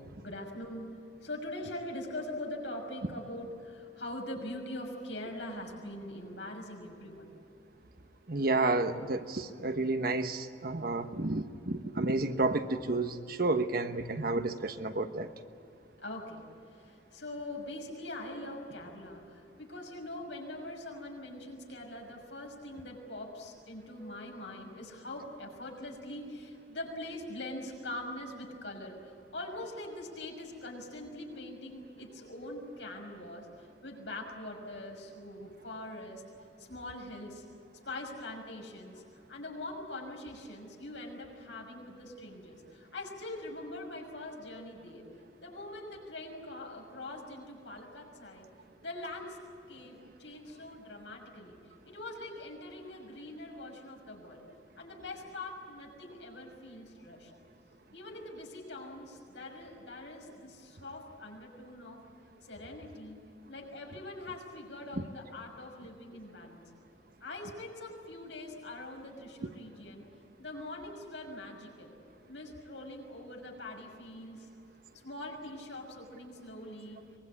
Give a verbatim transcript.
Good afternoon. So today shall we discuss about the topic about how the beauty of Kerala has been embarrassing everyone. Yeah, that's a really nice, uh, amazing topic to choose. Sure, we can we can have a discussion about that. Okay. So basically I love Kerala because you know whenever someone mentions Kerala the first thing that pops into my mind is how effortlessly the place blends calmness with color. Almost like the state is constantly painting its own canvas with backwaters, forest, small hills, spice plantations, and the warm conversations you end up having with the strangers. I still remember my first journey there. The moment the train co- crossed into Palakkad side, the landscape changed so dramatically. It was like entering a greener version of the world. And the best part, nothing ever feels rushed. Even in the busy towns, there is, there is this soft undertone of serenity, like everyone has figured out the art of living in balance. I spent some few days around the Thrissur region. The mornings were magical. Mist rolling over the paddy fields, small tea shops opening slowly,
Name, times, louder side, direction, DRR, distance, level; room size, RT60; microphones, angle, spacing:
voice 1, 0.2-0.9 1.2-7.3 16.0-36.2 36.6-37.4 37.8-39.0 39.3-45.0 45.4-48.5 48.8-49.4 49.7-51.6 51.8-54.4 54.8-57.3 57.9-62.0 62.4-66.6 67.2-70.0 70.4-71.9 72.3-74.5 75.0-77.0, left 1 dB, 80° left, 1 dB, 6.2 m, -43 dB
voice 2, 8.3-15.3 65.0-65.1, right 2 dB, 55° right, 8 dB, 1.2 m, -31 dB
23.5 x 22.0 x 8.7 m, 2.7 s
head